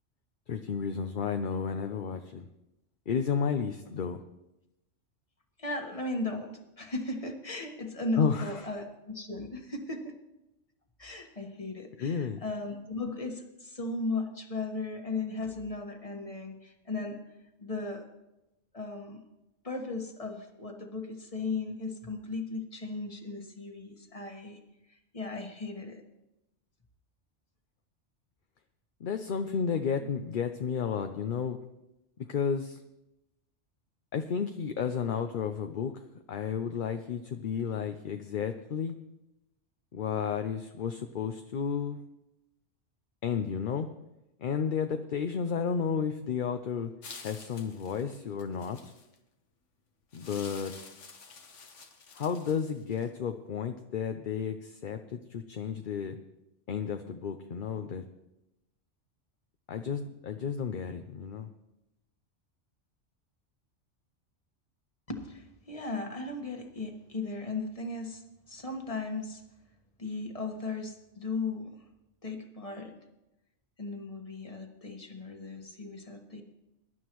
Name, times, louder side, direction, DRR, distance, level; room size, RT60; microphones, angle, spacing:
voice 1, 0.5-2.5 3.1-4.2 8.2-8.4 12.0-12.4 29.0-31.6 32.2-32.8 34.1-35.9 36.3-39.0 39.9-42.0 43.2-43.9 44.4-46.9 47.2-48.9 50.1-50.9 52.1-56.2 56.7-58.0 59.7-61.5, left 6 dB, 50° left, 7 dB, 0.7 m, -32 dB
voice 2, 5.6-10.2 11.0-17.2 17.6-18.0 18.7-19.2 19.6-24.6 24.9-26.0 65.1-69.4 70.0-71.8 72.2-73.0 73.8-76.4, left 3 dB, 30° left, 3 dB, 1.5 m, -36 dB
sound 1, 47.0-49.2 50.1-53.1, left 4 dB, 75° left, 1.6 m, -49 dB
22.0 x 11.0 x 3.1 m, 0.92 s
omnidirectional pair, 1.2 m